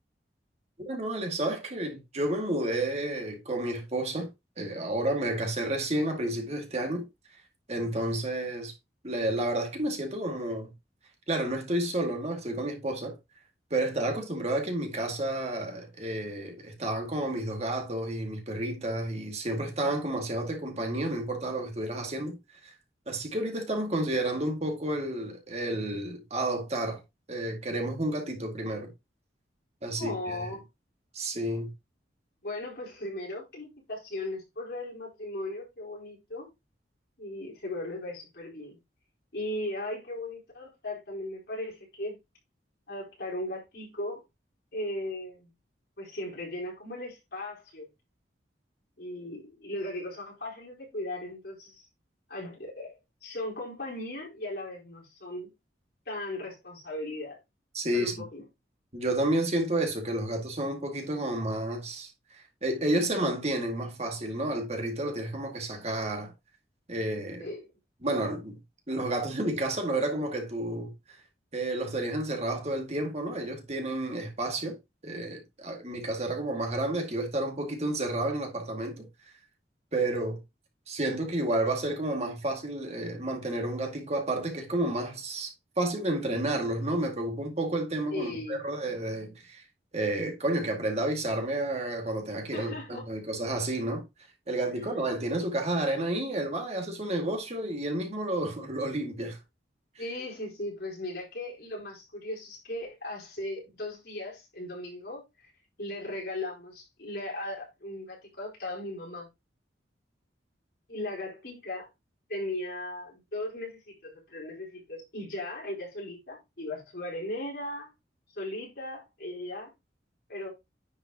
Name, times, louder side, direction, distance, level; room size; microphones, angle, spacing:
voice 1, 0.8-4.3 4.6-7.1 7.7-8.7 9.0-10.7 11.3-13.2 13.7-22.4 22.6-22.7 23.1-27.0 27.3-28.9 29.8-30.5 31.1-31.7 57.7-58.1 58.9-66.3 66.9-67.4 68.0-68.6 68.9-70.9 71.5-74.8 75.0-79.1 79.9-80.4 80.9-89.6 89.9-94.0 94.5-99.4, right 1 dB, 35° right, 2.1 m, -31 dB
voice 2, 30.0-30.6 32.4-36.5 37.2-38.8 39.3-42.2 42.9-44.2 44.7-45.5 46.0-47.9 49.0-51.9 52.3-55.5 56.1-57.4 57.9-58.4 67.4-67.6 88.1-88.6 92.5-93.1 94.7-94.9 100.0-105.2 105.8-109.3 110.9-111.9 112.3-117.9 118.4-119.7 120.3-120.5, left 1 dB, 60° left, 4.2 m, -37 dB
10.0 x 5.5 x 2.9 m
head